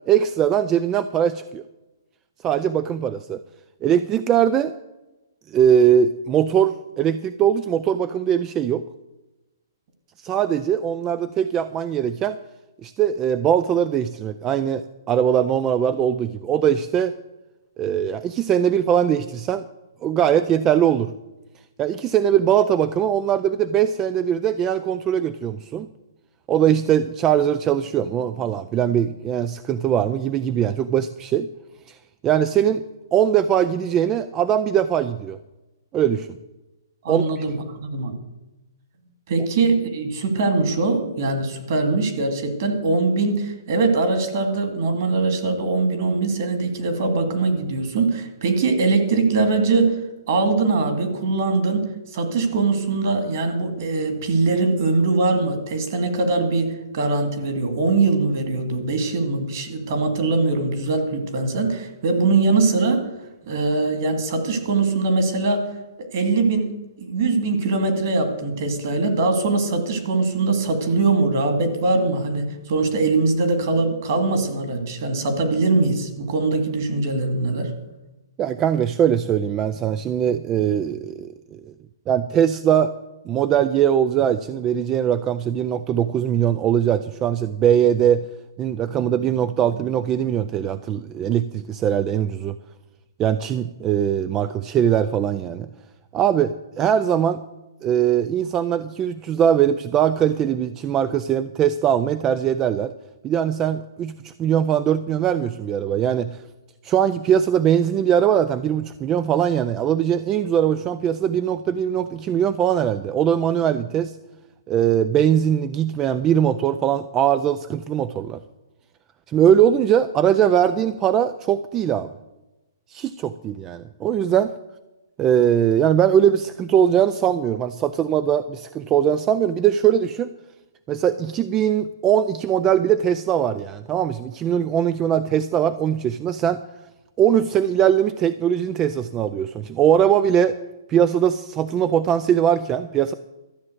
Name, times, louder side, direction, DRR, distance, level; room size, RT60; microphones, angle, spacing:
voice 1, 0.1-1.6 2.4-3.4 3.8-4.7 5.5-8.8 10.2-12.4 12.8-17.1 17.8-19.7 20.0-21.1 21.8-25.9 26.5-31.5 31.9-32.0 32.2-32.8 33.1-35.4 35.9-36.3 37.1-37.2 78.4-81.3 81.7-81.8 82.1-82.9 83.3-88.3 88.6-92.6 93.2-95.7 96.1-97.4 97.8-102.9 103.2-106.4 106.8-114.1 114.7-118.4 119.3-122.1 122.9-124.5 125.2-130.3 130.9-136.6 137.2-140.6 140.9-143.1, right 9 dB, 15° right, 13 dB, 0.3 m, -21 dB
voice 2, 37.0-38.1 39.3-49.9 50.3-63.0 63.5-65.7 66.0-66.7 67.0-77.7, right 3 dB, 45° right, 7 dB, 2.3 m, -22 dB
13.0 x 7.3 x 8.0 m, 1.0 s
hypercardioid pair, 160°, 2 cm